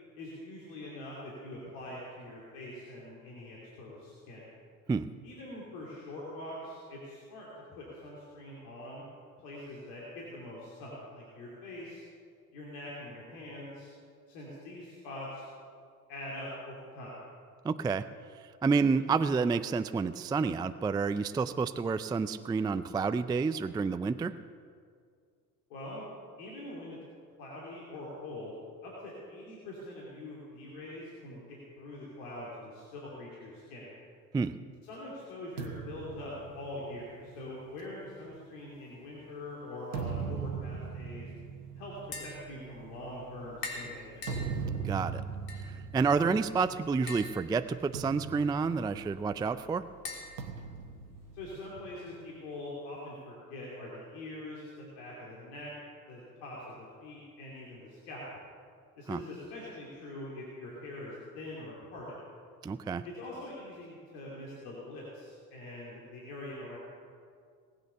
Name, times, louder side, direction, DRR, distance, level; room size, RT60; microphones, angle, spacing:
voice 1, 0.1-4.5 5.2-9.0 9.4-12.0 12.5-13.9 14.3-15.5 16.1-17.2 25.7-26.1 26.4-27.0 27.4-28.6 28.8-33.9 34.8-41.3 41.7-44.3 51.3-55.7 56.1-58.3 59.0-62.2 63.0-66.8, left 1 dB, 75° left, -5 dB, 3.0 m, -44 dB
voice 2, 17.6-18.1 18.4-24.3 34.3-34.5 44.8-45.2 45.6-49.8 59.1-59.2 62.6-63.0, right 4 dB, 10° right, 12 dB, 0.3 m, -29 dB
sound 1, 35.6-39.2 39.7-47.1 47.4-47.6 47.9-49.5 50.4-52.1, right 5 dB, 90° right, 1.0 m, -40 dB
Tap, 42.0-51.4, left 3 dB, 50° left, 3.5 m, -47 dB
19.5 x 8.7 x 6.8 m, 2.2 s
hypercardioid pair, 55°, 47 cm